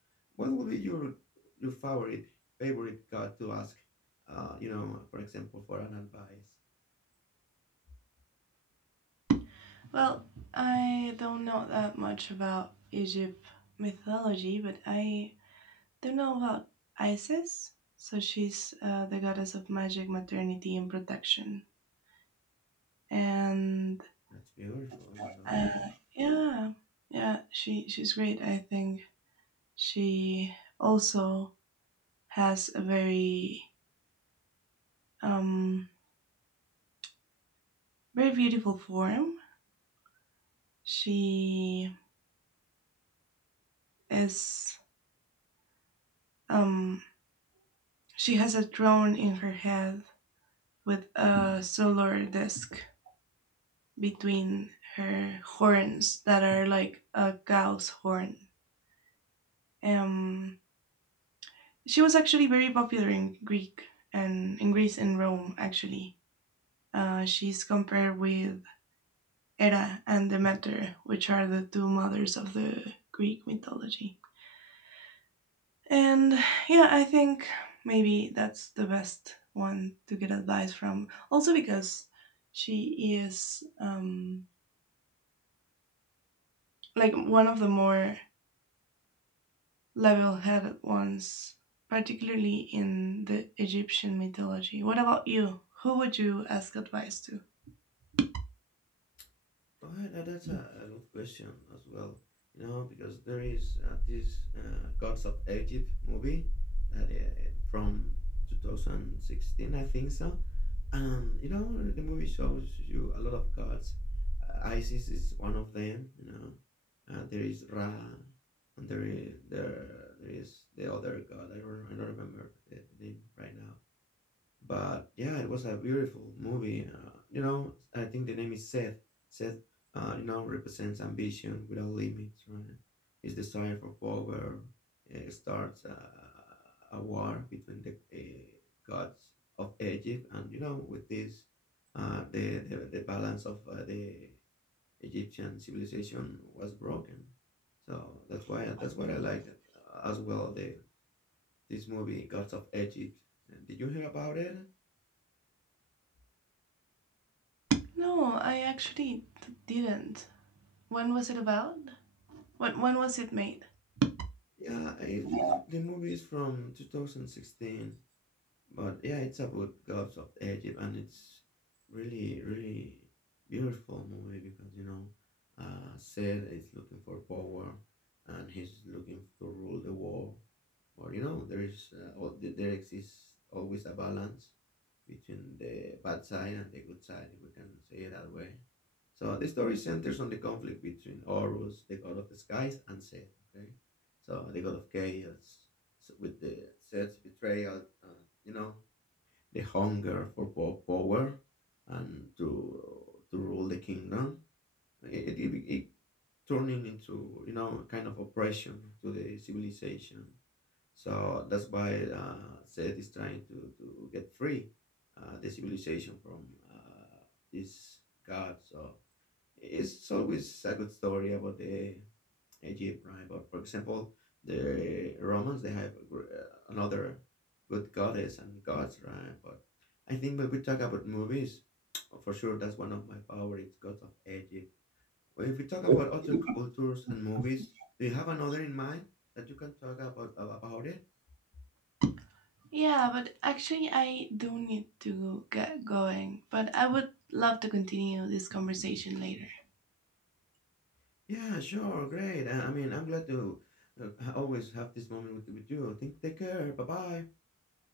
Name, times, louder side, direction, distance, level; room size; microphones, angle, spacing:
voice 1, 0.4-1.1 1.6-2.2 2.6-3.7 4.3-6.4 24.3-25.6 99.8-102.2 102.6-106.5 106.9-108.2 108.5-110.4 110.9-113.9 114.4-116.6 117.1-118.2 118.8-123.7 124.6-128.9 129.3-129.6 129.9-132.7 133.2-134.6 135.1-136.3 136.9-138.5 138.9-139.1 139.6-141.4 141.9-144.3 145.0-147.2 147.9-149.5 149.9-150.8 151.7-153.1 153.5-154.7 164.6-167.9 168.7-171.4 171.9-173.0 173.5-175.1 175.6-177.8 178.3-180.4 181.0-183.2 183.5-184.4 185.1-188.5 189.2-193.3 193.5-193.7 194.3-195.5 196.2-197.2 197.4-198.8 199.5-201.4 201.9-202.8 203.3-204.4 205.0-205.8 206.5-210.3 211.0-214.7 215.2-217.1 217.5-218.0 218.3-218.9 219.6-222.0 222.6-224.1 224.4-227.2 227.7-229.6 230.1-231.6 232.3-233.9 234.3-234.6 235.4-237.7 238.0-239.0 239.4-241.0 251.3-253.6 254.0-257.3, left 1 dB, 35° left, 0.4 m, -38 dB
voice 2, 9.3-10.3 10.5-13.4 13.8-15.3 16.0-16.6 17.0-17.6 18.0-21.6 23.1-24.1 25.2-26.7 27.1-29.0 29.8-31.5 32.3-33.6 35.2-35.8 38.1-39.4 40.9-41.9 44.1-44.8 46.5-47.1 48.2-50.0 50.9-52.9 54.0-58.3 59.8-60.5 61.9-66.1 66.9-68.6 69.6-74.1 74.4-74.6 74.9-75.1 75.9-82.0 82.5-84.4 87.0-88.2 90.0-91.5 91.9-97.4 98.1-98.3 100.5-100.6 157.7-159.2 159.7-160.2 160.9-161.9 162.3-163.6 164.0-164.1 165.2-165.5 235.9-236.0 236.3-236.4 237.4-237.5 242.0-242.2 242.7-249.6, right 4 dB, 85° right, 0.5 m, -29 dB
sound 1, 103.4-115.6, equal, 25° right, 0.3 m, -32 dB
2.4 x 2.2 x 2.6 m
head